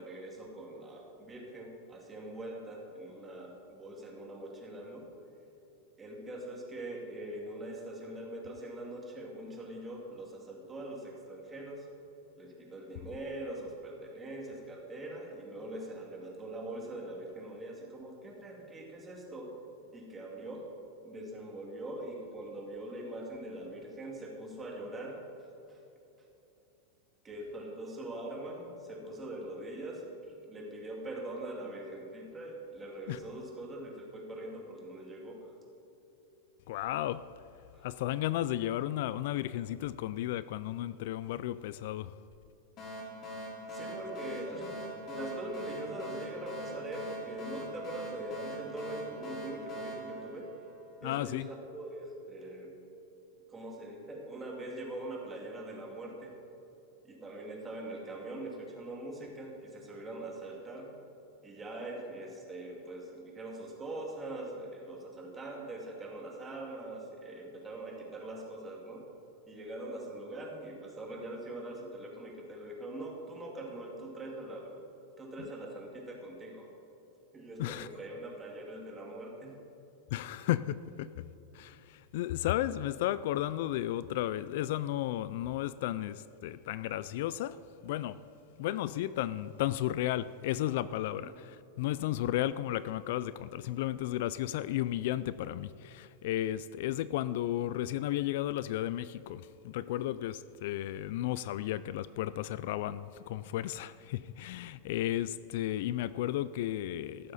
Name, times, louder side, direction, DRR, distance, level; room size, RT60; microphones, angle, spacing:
voice 1, 0.0-5.0 6.0-11.9 12.4-19.5 19.9-20.7 21.0-25.2 25.7-25.8 27.2-30.1 30.4-35.5 37.7-37.9 43.7-50.5 51.0-52.7 53.5-56.3 57.0-60.9 61.4-69.0 69.5-74.7 75.2-76.7 77.3-79.6 91.1-91.3, right 1 dB, 15° right, -2 dB, 2.3 m, -42 dB
voice 2, 36.7-37.2 37.8-42.1 51.0-51.5 77.6-77.9 80.1-81.2 81.5-88.2 88.6-107.3, left 13 dB, 60° left, 16 dB, 0.3 m, -34 dB
sound 1, 42.8-51.1, equal, 30° left, 3.1 m, -42 dB
14.5 x 12.0 x 4.2 m, 3.0 s
supercardioid pair, 165°, 0 cm